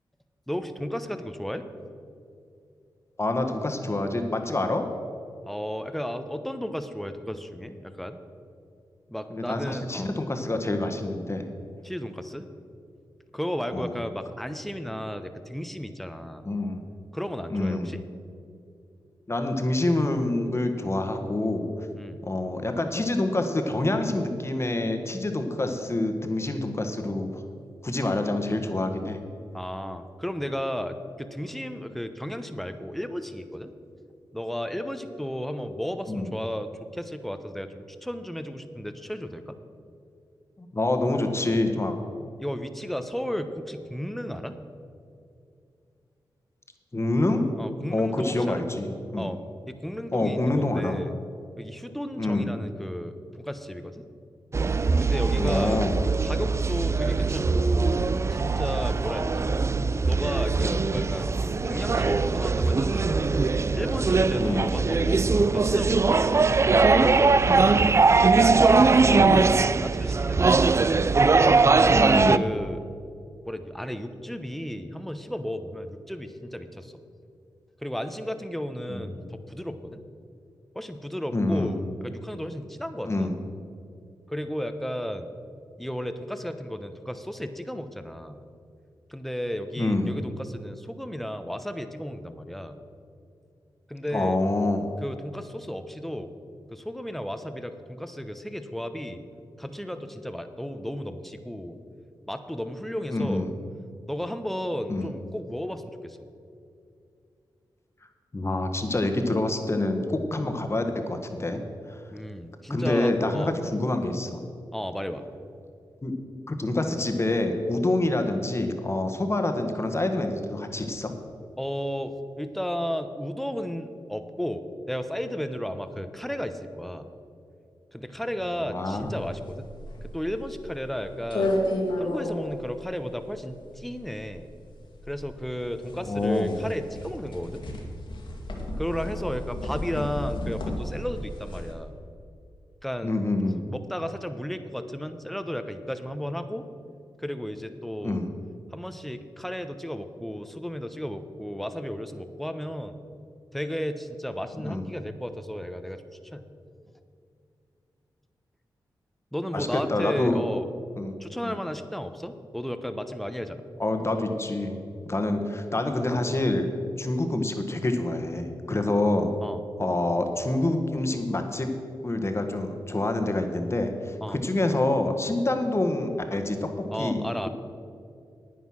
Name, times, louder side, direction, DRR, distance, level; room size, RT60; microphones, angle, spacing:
voice 1, 0.5-1.6 5.4-8.2 9.1-10.1 11.8-12.5 13.3-16.5 17.1-18.0 21.9-22.2 29.5-33.7 34.3-39.6 42.4-44.6 47.6-48.6 49.1-49.4 49.7-51.1 51.6-54.0 55.0-55.8 56.2-58.0 58.3-59.5 60.1-63.2 63.7-66.3 66.8-67.9 68.2-70.7 71.3-72.8 73.4-76.9 77.8-80.0 80.7-83.3 84.3-85.3 85.8-88.4 89.1-92.8 93.9-94.4 95.0-96.3 96.7-99.2 99.6-101.8 102.3-103.5 104.1-106.2 112.1-113.6 114.7-115.3 121.6-127.1 127.9-129.7 130.1-131.5 132.0-134.5 135.1-137.6 138.8-141.9 142.8-143.1 143.7-146.6 147.2-148.2 148.7-152.9 153.5-156.0 156.3-156.4 159.3-160.7 161.2-163.6 169.4-169.6 174.2-174.4 176.9-177.5, equal, ahead, 9 dB, 0.9 m, -33 dB
voice 2, 3.2-4.8 9.3-11.5 13.7-13.9 16.4-16.8 17.5-17.9 19.3-21.7 22.2-27.3 27.8-29.2 36.1-36.3 40.6-42.0 46.9-47.4 47.9-49.3 50.1-51.0 52.2-52.5 55.4-56.0 64.3-64.7 69.1-69.5 71.9-72.4 78.9-79.3 81.3-81.7 83.0-83.4 89.8-90.2 94.1-94.9 103.1-103.5 104.9-105.1 108.3-111.6 111.9-112.0 112.7-114.4 116.0-116.1 116.5-121.1 128.6-129.2 136.1-136.6 143.0-143.7 148.0-148.3 154.6-154.9 159.5-160.4 161.0-161.1 161.4-161.5 163.8-164.8 165.0-166.7 167.0-169.3 169.8-171.7 172.0-176.7 177.0-177.2, left 2 dB, 30° left, 6 dB, 1.4 m, -27 dB
sound 1, 54.5-72.4, right 4 dB, 35° right, 0.4 m, -21 dB
sound 2, 129.0-141.7, left 1 dB, 70° left, 2.0 m, -33 dB
9.5 x 9.3 x 6.3 m, 2.4 s
cardioid pair, 55°, 9 cm